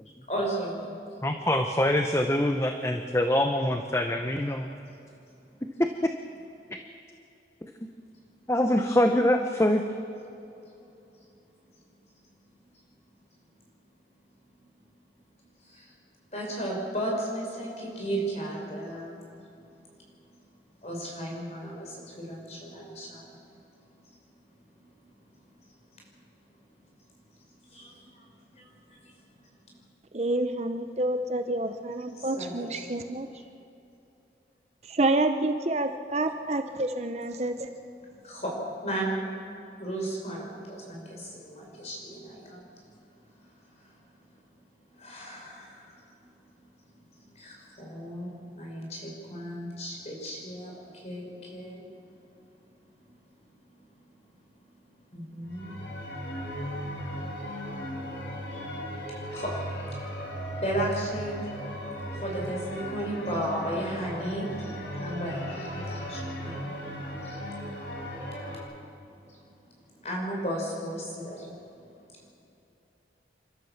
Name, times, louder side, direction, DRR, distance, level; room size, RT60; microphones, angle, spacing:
voice 1, 0.3-1.0 15.7-15.9 16.3-19.2 19.4-19.5 20.3-20.4 20.8-23.3 25.9-26.0 27.7-28.3 28.5-29.1 29.4-29.8 32.2-32.9 33.3-33.4 38.2-38.5 38.8-39.2 39.8-42.9 45.0-46.0 47.2-51.8 53.0-53.1 55.1-55.8 59.1-59.5 60.0-60.1 60.6-61.4 62.1-67.4 68.5-68.6 69.3-69.4 69.7-71.5, right 1 dB, 35° left, -1 dB, 5.3 m, -35 dB
voice 2, 1.2-4.6 5.8-6.1 8.5-9.8, left 1 dB, 15° left, 5 dB, 0.8 m, -24 dB
voice 3, 30.1-33.3 34.9-37.7, right 2 dB, 35° right, 8 dB, 0.8 m, -28 dB
sound 1, 55.5-68.6, equal, 90° left, 5.4 m, -37 dB
28.0 x 13.0 x 7.2 m, 2.8 s
head